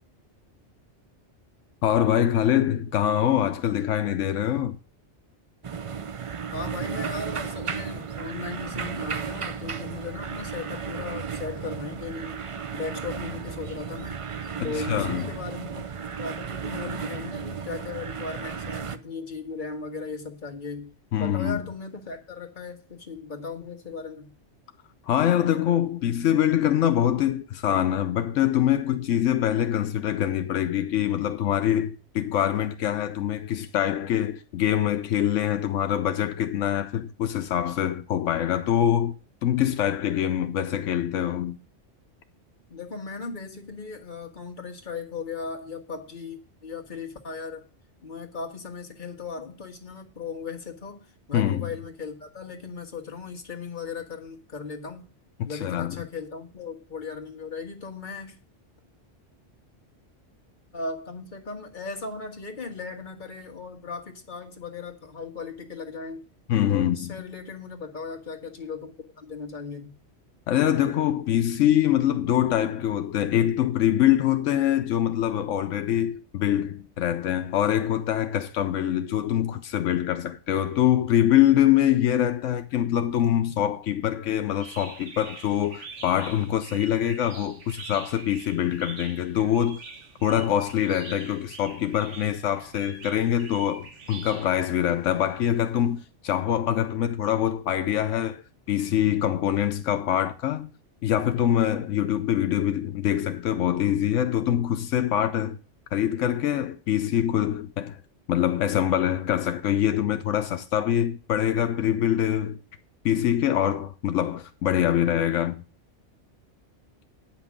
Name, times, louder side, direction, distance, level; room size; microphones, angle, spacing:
voice 1, 1.8-4.8 14.6-15.3 21.1-21.6 25.0-39.1 39.4-41.6 51.3-51.7 55.5-56.1 66.5-67.1 70.5-89.8 90.2-98.4 98.7-100.7 101.0-105.6 105.9-108.0 108.3-112.6 113.0-115.6, left 11 dB, 85° left, 1.0 m, -24 dB
sound 1, 5.6-19.0, right 6 dB, 40° right, 0.5 m, -34 dB
voice 2, 6.3-12.4 12.7-14.2 14.6-15.9 16.2-24.3 42.7-47.7 48.0-55.0 55.4-58.4 60.7-66.2 66.7-70.0, left 4 dB, 40° left, 1.7 m, -37 dB
sound 2, 84.6-96.1, right 4 dB, 75° right, 1.8 m, -44 dB
8.9 x 5.9 x 7.2 m
omnidirectional pair, 1.2 m